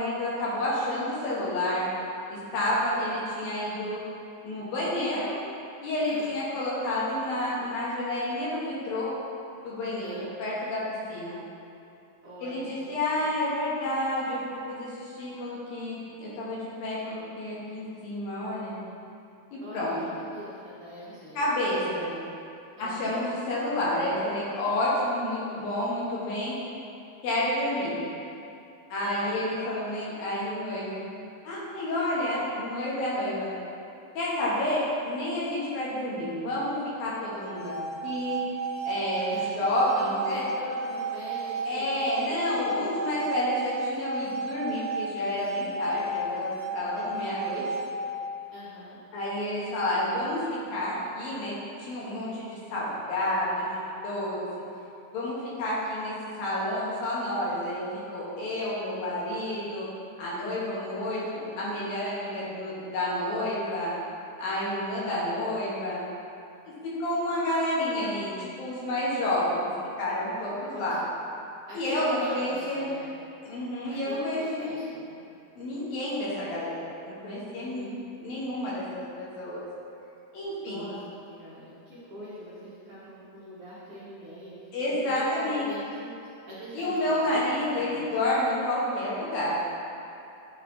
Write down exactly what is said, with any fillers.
Ele acabou achando o celular, estava ele tinha ido no banheiro e ele tinha colocado na na janelinha do vidro do banheiro, perto da piscina. Ele Olha. disse: "Ah, é verdade, eu fui fazer xixi e coloquei eu estava de pé e coloquei aqui em cima, olha". E Olha, que pronto, beleza, né, cabeça, gente. achamos o celular. Aí eu falei: "Ótimo, muito bom, muito bem, quero dormir". Aí ele falou bem aí o noivo: "Ai, olha", o noivo e a noiva: "Quer saber? Nem a gente vai dormir, vamos ficar todo mundo aqui, eh, os jovens, Então né". os mais velhos É, teriam não, os mais velhos já tinham ido dormir, porque já era bem tarde, já estava estava meia-noite. Aham. Aí eles falaram: "Vamos ficar aqui", né, tinha um monte de salgado, de doce, "vamos ficar aqui nesse salão só nós". Aí ficou eu, meu marido, a noiva, o noivo, a melhor amiga do da noiva, a irmã da noiva, e ficou uma galerinha ali, tipo os mais jovens, ficaram todos lá. E eu Aquele não negócio, conhecia né, uhum, e eu não aquele conhecia processo. ninguém dessa galera, não conhecia nin nenhuma dessas pessoas. Enfim. Nossa senhora, que coisa você ficar num num lugar que é ninguém, porque Exatamente. geralmente a gente E o meu acha que marido, ele dorme em qualquer lugar.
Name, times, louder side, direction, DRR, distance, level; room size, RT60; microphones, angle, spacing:
voice 1, 0.0-1.9 2.3-4.0 4.4-5.3 5.8-9.1 9.6-11.4 12.4-18.8 19.5-20.1 21.3-22.1 22.8-26.6 27.2-28.0 28.9-31.0 31.4-33.5 34.1-37.7 38.0-38.4 38.8-40.4 41.6-47.6 49.1-50.4 50.7-54.4 55.1-59.9 60.2-63.9 64.4-66.0 66.7-69.7 70.0-71.0 71.7-72.9 73.4-74.8 75.6-76.8 77.1-77.9 78.2-79.6 80.3-80.9 84.7-85.7 86.7-89.5, left 1 dB, 75° left, -7 dB, 3.3 m, -30 dB
voice 2, 12.2-13.0 19.6-22.2 22.8-23.3 25.3-25.7 29.0-29.4 39.3-39.7 39.9-43.2 48.5-49.0 61.2-61.6 64.6-65.0 70.5-71.0 71.7-73.1 73.9-75.2 77.5-78.0 80.6-88.1, equal, 50° right, -11 dB, 2.0 m, -43 dB
sound 1, 37.3-48.3, right 2 dB, 50° left, 1.3 m, -33 dB
10.5 x 4.3 x 4.0 m, 2.8 s
omnidirectional pair, 4.1 m